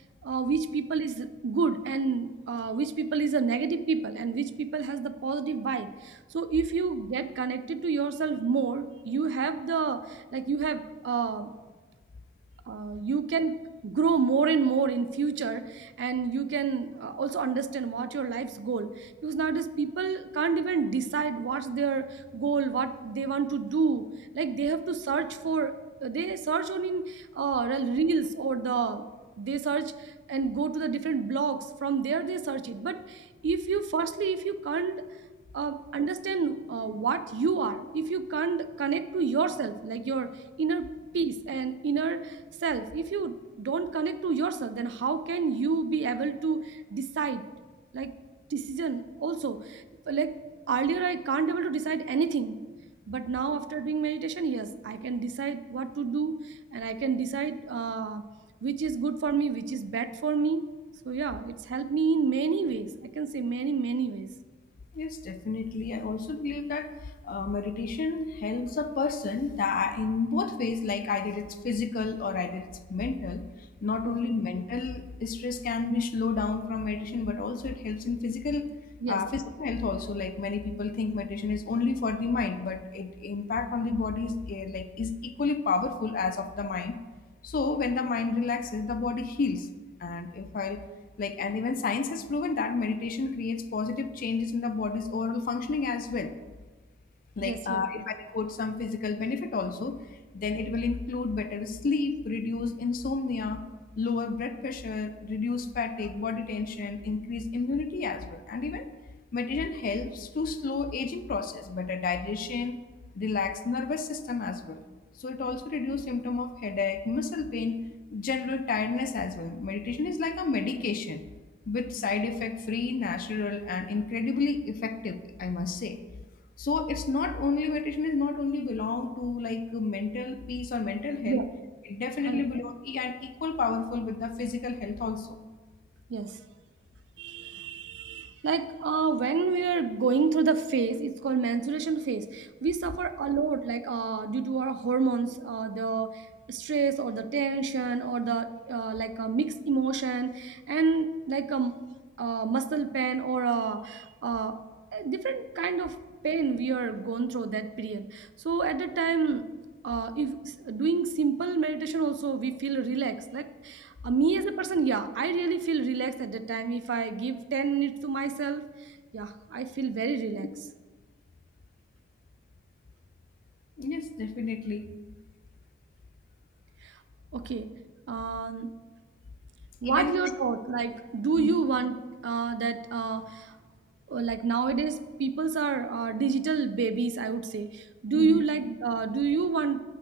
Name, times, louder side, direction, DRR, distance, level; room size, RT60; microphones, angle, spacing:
voice 1, 0.2-11.5 12.7-13.6 13.8-24.0 24.3-25.7 26.0-29.0 29.4-35.0 35.5-40.3 40.6-40.9 41.1-47.4 47.9-48.1 48.5-50.3 50.7-52.6 53.1-56.3 56.7-58.2 58.6-60.6 61.1-64.3 79.0-79.2 97.4-98.1 131.2-131.5 132.3-132.4 136.1-136.3 137.2-146.1 146.5-151.8 152.2-154.6 154.9-155.9 156.2-159.4 159.8-168.6 169.1-170.5 177.3-177.7 178.1-178.7 179.8-182.0 182.2-183.5 184.1-189.8, right 5 dB, 75° right, 13 dB, 0.4 m, -29 dB
voice 2, 64.9-73.5 73.8-78.7 79.1-87.0 87.4-89.7 90.0-90.8 91.2-96.3 97.4-100.0 100.3-103.6 104.0-108.9 109.3-112.8 113.1-114.8 115.2-117.8 118.1-121.2 121.7-126.0 126.6-131.4 131.9-135.4 173.8-174.9 179.8-180.1 181.4-181.5 188.2-188.4, left 4 dB, 50° left, 11 dB, 0.4 m, -30 dB
7.3 x 5.0 x 4.3 m, 1.3 s
head